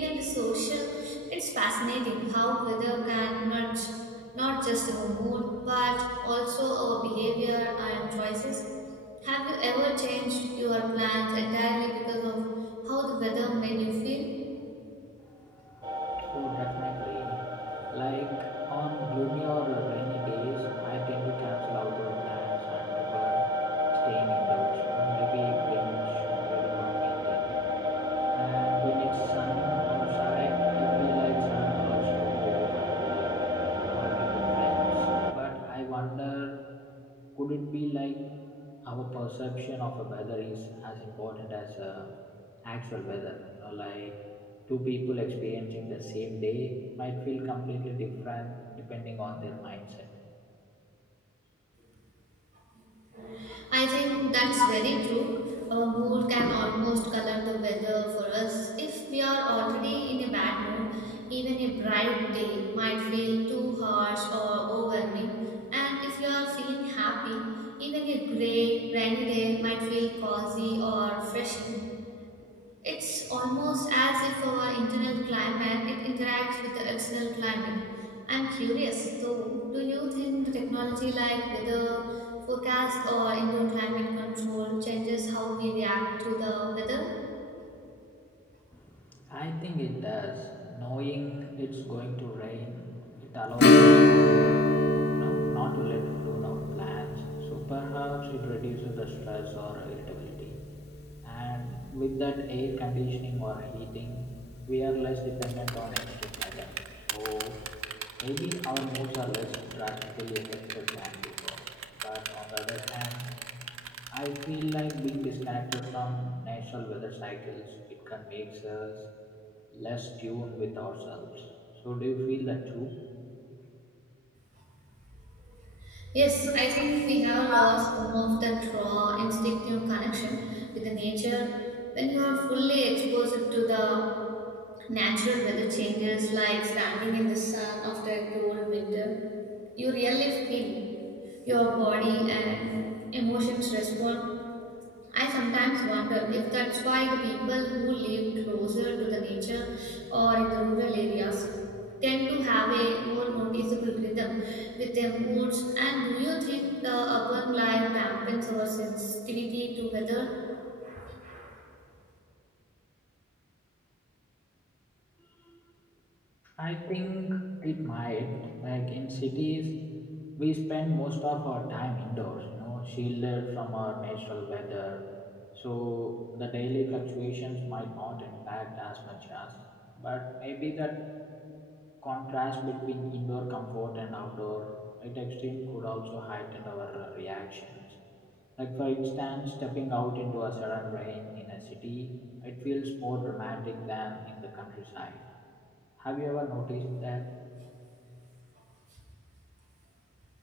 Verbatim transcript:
In the social, it's fascinating how weather can nudge not just our mood but also our behavior and choices. Have you ever changed your plans entirely because of how the weather made you feel? Oh, definitely. Like on gloomy or rainy days, I tend to cancel outdoor plans and prefer staying indoors. You know, maybe binge reading or painting. And when it's sunny outside, I feel like some urge to go for a walk or meet with friends. But I wonder, could it be like our perception of a weather is as important as uh, actual weather? You know, like two people experiencing the same day might feel completely different depending on their mindset. I think that's very true. Our mood can almost color the weather for us. If we are already in a bad mood, even a bright day might feel too harsh or overwhelming. And if you are feeling happy, even a gray, rainy day might feel cozy or refreshing. It's almost as if our internal climate it interacts with the external climate. I'm curious though, do you think the technology like weather forecast or indoor climate control changes how we react to the weather? I think it does. Knowing it's going to rain, it allows us you know, not to let ruin our plans. So perhaps it reduces the stress or irritability. And with that air conditioning or heating, we are less dependent on extreme weather. So maybe our moods are less drastically affected than before. But on the other hand, I feel like being disconnected from natural weather cycles, it can make us less tuned with ourselves. So do you feel that too? Yes, I think we have lost some of that raw instinctive connection with the nature. When you are fully exposed to the natural weather changes like standing in the sun after a cold winter, you really feel your body and emotions respond. I sometimes wonder if that's why the people who live closer to the nature or in the rural areas tend to have a more noticeable rhythm with their moods. And do you think the urban life dampens our sensitivity to weather? I think it might. Like in cities, we spend most of our time indoors, you know, shielded from our natural weather. So the daily fluctuations might not impact as much as. But maybe that contrast between indoor comfort and outdoor right extreme could also heighten our uh, reactions. Like for instance, stepping out into a sudden rain in a city, it feels more dramatic than in the countryside. Have you ever noticed that?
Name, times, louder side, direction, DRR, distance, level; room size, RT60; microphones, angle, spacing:
voice 1, 0.0-3.9 4.3-8.6 9.2-12.4 12.8-14.3 53.1-65.3 65.7-67.4 67.8-71.8 72.8-77.7 78.3-82.2 82.5-87.1 125.8-131.5 131.9-134.0 134.9-139.2 139.8-140.7 141.5-142.7 143.1-144.2 145.1-151.4 152.0-161.5, right 1 dB, 35° right, 1 dB, 5.8 m, -29 dB
voice 2, 15.3-23.6 23.9-27.6 28.3-33.4 33.9-36.6 37.4-38.3 38.8-42.1 42.6-44.4 44.7-50.1 53.5-53.7 54.1-54.2 54.6-54.8 56.4-56.7 88.7-100.7 101.2-104.3 104.7-107.6 108.2-111.7 112.0-113.3 114.1-119.1 119.7-121.5 121.8-122.9 126.8-126.9 127.5-127.9 165.4-165.6 166.6-169.9 170.4-175.1 175.5-179.6 180.0-181.0 182.0-187.9 188.6-195.3 196.0-197.3, equal, 10° left, 0 dB, 2.5 m, -35 dB
sound 1, 15.8-35.3, left 1 dB, 20° right, 1.1 m, -30 dB
Strum, 93.6-102.8 103.1-103.2 105.8-105.9 106.4-106.5, left 1 dB, 50° left, 1.7 m, -25 dB
Typing, 105.4-115.8, right 8 dB, 80° right, 1.6 m, -37 dB
25.5 x 24.5 x 9.6 m, 2.8 s
head